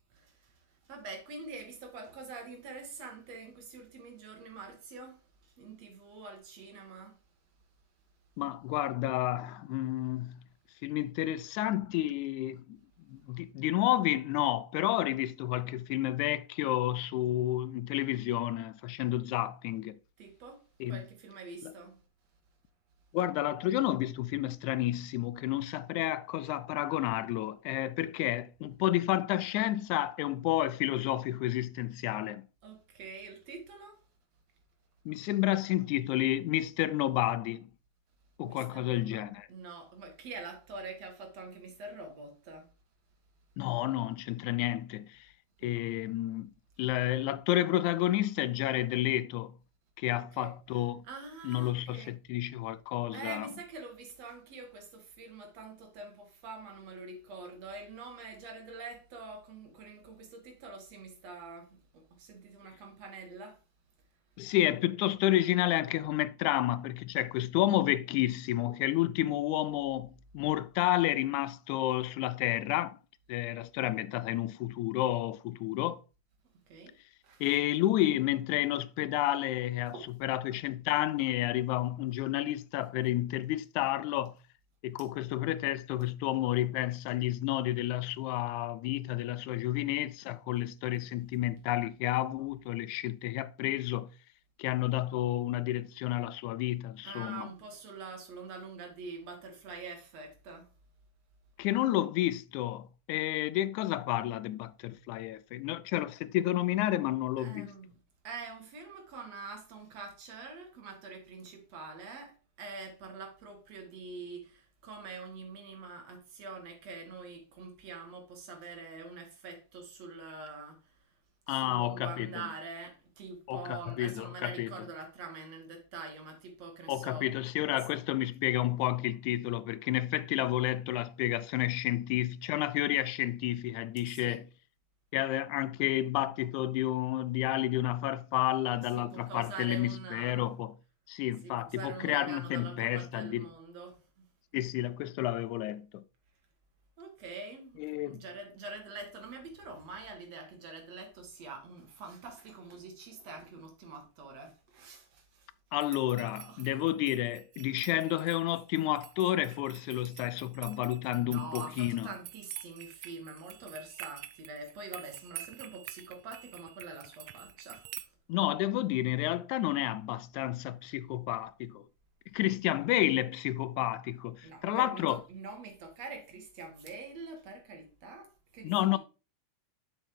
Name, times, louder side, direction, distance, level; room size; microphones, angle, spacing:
voice 1, 0.1-7.2 20.2-20.6 20.9-22.0 32.6-34.0 38.4-39.2 39.5-42.7 45.6-45.9 50.1-52.2 53.1-63.6 76.7-76.9 77.2-77.5 79.9-80.1 97.0-100.7 107.4-108.0 108.2-121.0 121.5-127.3 134.0-134.4 138.8-140.5 141.4-144.3 147.0-155.5 156.4-156.8 161.1-168.0 174.4-179.0, right 4 dB, 60° right, 2.9 m, -45 dB
voice 2, 8.4-10.4 10.8-12.8 13.1-20.0 20.8-21.1 21.6-21.7 23.1-32.5 35.1-37.7 38.4-39.5 43.6-45.3 45.6-46.5 46.8-49.6 50.0-51.0 51.4-53.5 64.4-73.0 73.3-76.0 77.4-84.4 84.8-94.1 94.6-97.5 101.6-107.7 121.5-122.3 123.5-124.7 126.9-134.4 135.1-140.8 141.1-143.5 144.5-146.0 147.8-148.2 155.7-162.1 168.3-171.9 172.3-175.2 178.6-179.0, left 15 dB, 85° left, 1.9 m, -30 dB
sound 1, 155.8-168.1, right 13 dB, 80° right, 1.6 m, -47 dB
7.2 x 6.4 x 3.7 m
omnidirectional pair, 3.4 m